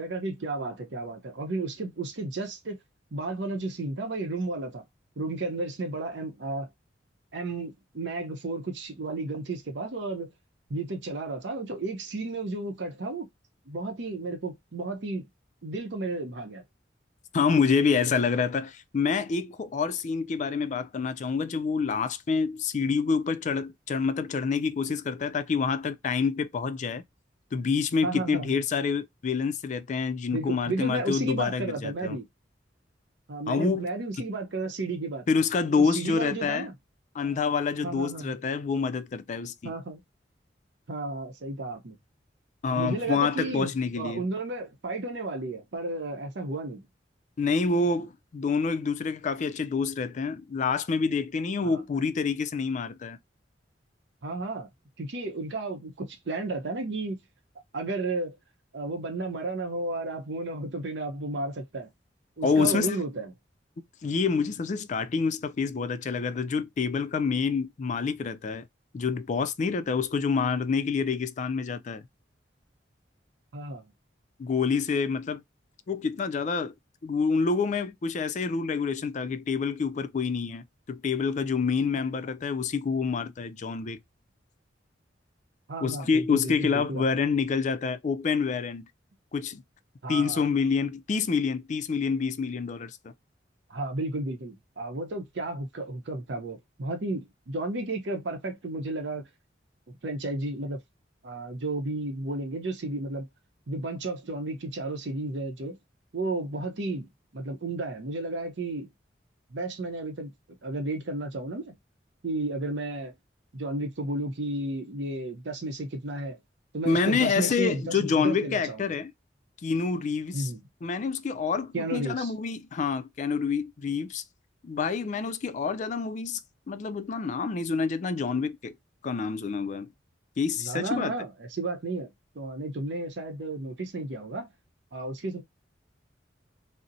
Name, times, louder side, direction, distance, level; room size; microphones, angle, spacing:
voice 1, 0.0-2.8 3.1-4.8 5.2-6.7 7.3-10.3 10.7-13.3 13.7-15.3 15.6-16.6 28.0-28.6 30.3-32.2 33.3-35.2 35.8-36.7 37.8-38.3 39.6-40.0 40.9-42.0 42.7-43.7 44.0-46.9 51.6-51.8 54.2-54.7 55.0-57.2 57.7-58.3 58.7-61.9 62.4-63.3 73.5-73.8 85.7-87.0 90.0-90.5 93.7-99.3 100.0-100.8 101.2-103.3 103.7-105.8 106.1-108.9 109.5-110.3 110.6-111.7 112.2-113.1 113.5-116.4 116.7-118.9 120.3-120.6 121.7-122.3 130.6-132.1 132.3-134.5 134.9-135.4, right 2 dB, 70° right, 0.7 m, -33 dB
voice 2, 17.3-27.0 27.5-32.2 33.5-33.9 35.3-36.7 37.2-39.7 42.6-44.3 47.4-53.2 62.4-63.0 63.8-68.6 68.9-72.0 74.4-75.4 75.9-76.7 77.0-84.0 85.8-88.9 89.3-89.6 90.1-93.1 116.9-119.1 119.6-120.5 120.8-124.2 124.6-126.4 126.7-128.8 129.0-129.9 130.4-131.1, left 5 dB, 40° left, 0.3 m, -27 dB
3.8 x 2.0 x 2.6 m
head